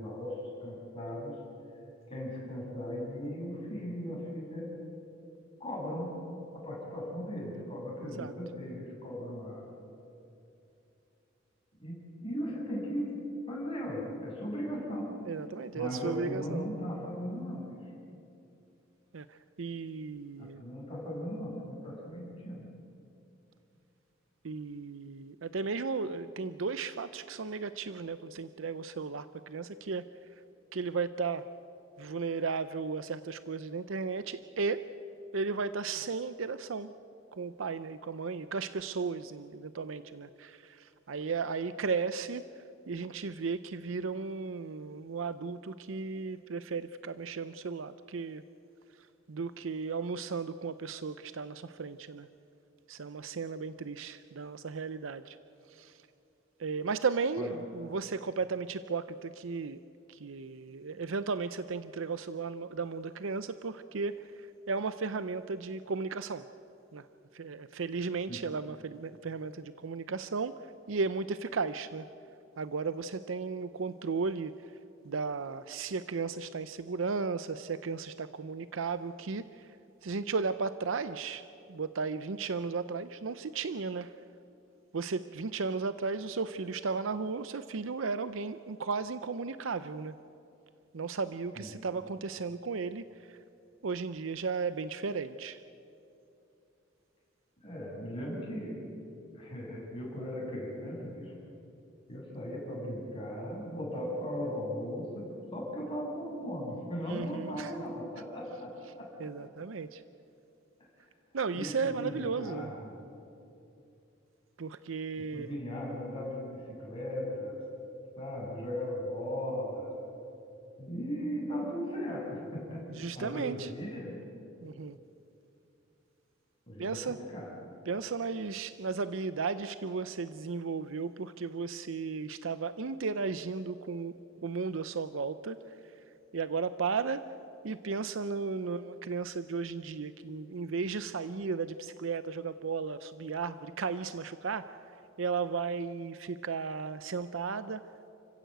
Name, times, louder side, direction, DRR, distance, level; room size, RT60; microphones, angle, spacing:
voice 1, 0.0-1.4 2.1-4.7 5.6-6.2 6.5-9.6 11.8-13.2 13.5-15.1 15.7-17.8 20.4-22.7 57.4-57.5 68.3-68.4 91.6-91.7 97.6-98.8 99.3-101.3 102.1-109.3 111.5-113.0 115.3-117.6 118.2-119.9 120.8-122.8 123.1-124.1 126.7-127.5, equal, 30° left, -3 dB, 7.5 m, -37 dB
voice 2, 8.0-8.3 15.2-16.7 19.1-20.6 24.4-30.1 30.7-31.5 32.0-34.9 35.3-36.9 37.3-48.4 48.9-52.3 52.9-55.4 55.7-56.0 56.6-59.8 60.1-66.5 66.9-67.1 67.3-72.1 72.6-74.8 75.0-79.8 80.0-84.1 84.9-90.2 90.9-93.4 93.8-95.6 107.1-107.8 109.2-110.0 111.3-112.7 114.6-115.5 122.9-123.7 124.6-125.0 126.8-127.2 127.9-134.1 134.4-135.9 136.3-137.3 137.6-148.1, right 4 dB, 90° right, 12 dB, 0.6 m, -35 dB
30.0 x 15.5 x 8.0 m, 2.7 s
head